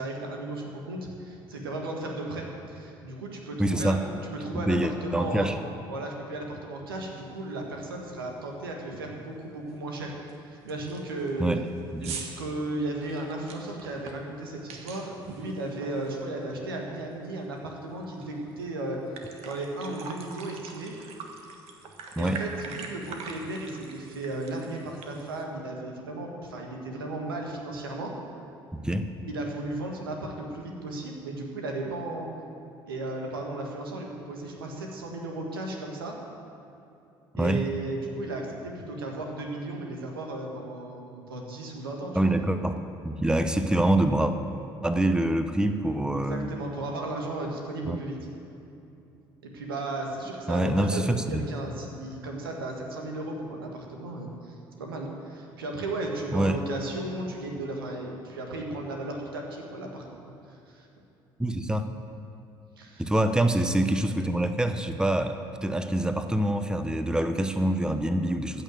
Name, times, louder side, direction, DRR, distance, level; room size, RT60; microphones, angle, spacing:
voice 1, 0.0-4.0 4.4-5.5 5.9-10.1 10.4-11.5 12.0-19.0 19.4-21.0 22.2-28.1 29.3-32.3 32.9-36.2 37.4-42.4 46.2-48.2 49.4-51.0 51.3-60.1 60.7-60.9 62.8-63.0, right 2 dB, 85° right, 1 dB, 1.7 m, -35 dB
voice 2, 3.6-4.1 4.5-5.6 11.4-11.6 11.9-12.2 22.2-22.5 28.7-29.1 37.3-37.7 42.1-44.3 44.8-46.5 47.8-48.0 50.5-51.4 56.3-56.6 61.4-61.9 63.0-68.6, right 1 dB, 5° right, 9 dB, 0.9 m, -25 dB
sound 1, 7.3-7.4 7.8-8.1 8.4-8.5 8.9-9.3 9.7-9.8 10.3-10.4 10.7-16.6 17.0-18.3 18.6-18.7 19.0-25.4, right 5 dB, 60° right, 1.5 m, -43 dB
14.5 x 6.6 x 7.8 m, 2.7 s
hypercardioid pair, 55°, 12 cm